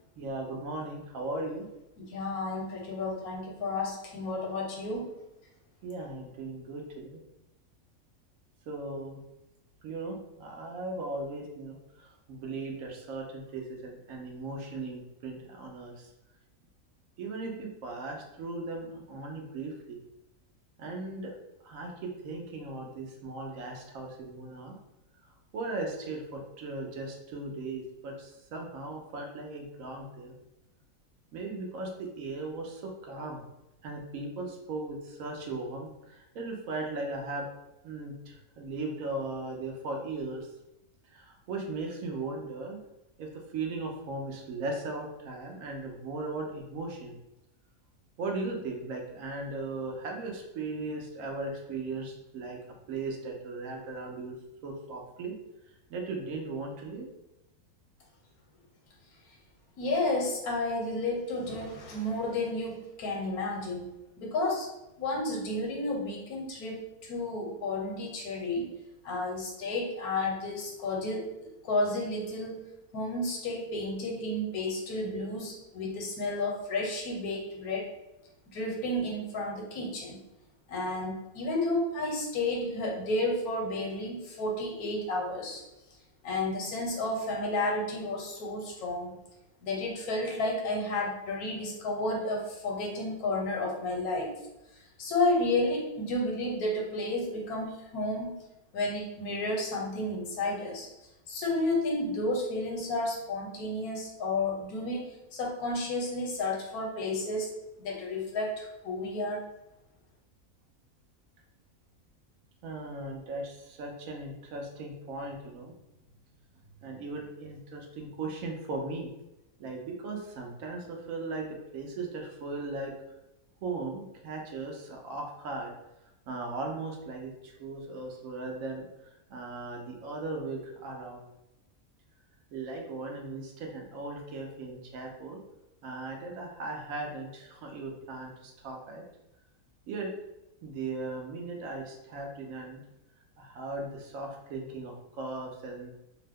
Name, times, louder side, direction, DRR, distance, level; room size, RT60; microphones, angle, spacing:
voice 1, 0.2-1.7 5.8-7.2 8.7-9.2 9.8-16.1 17.2-20.0 20.8-21.4 21.6-24.8 25.5-30.3 31.3-33.4 33.8-37.5 37.8-40.5 41.1-42.8 43.2-47.2 48.2-52.6 52.9-54.4 54.6-55.3 55.9-57.1 112.6-115.7 116.8-119.1 119.6-122.9 123.6-125.7 126.3-131.2 132.5-135.4 135.8-139.0 139.9-140.1 140.6-142.8 143.4-145.9, right 3 dB, 70° right, 1 dB, 1.0 m, -38 dB
voice 2, 2.0-5.1 59.8-64.7 65.0-68.7 69.0-71.3 71.6-72.6 72.9-77.9 78.5-80.2 80.7-85.6 86.2-89.2 89.6-94.4 95.0-98.4 98.7-100.9 101.3-109.4, left 2 dB, 80° left, 0 dB, 1.2 m, -32 dB
2.9 x 2.1 x 3.4 m, 0.92 s
omnidirectional pair, 1.5 m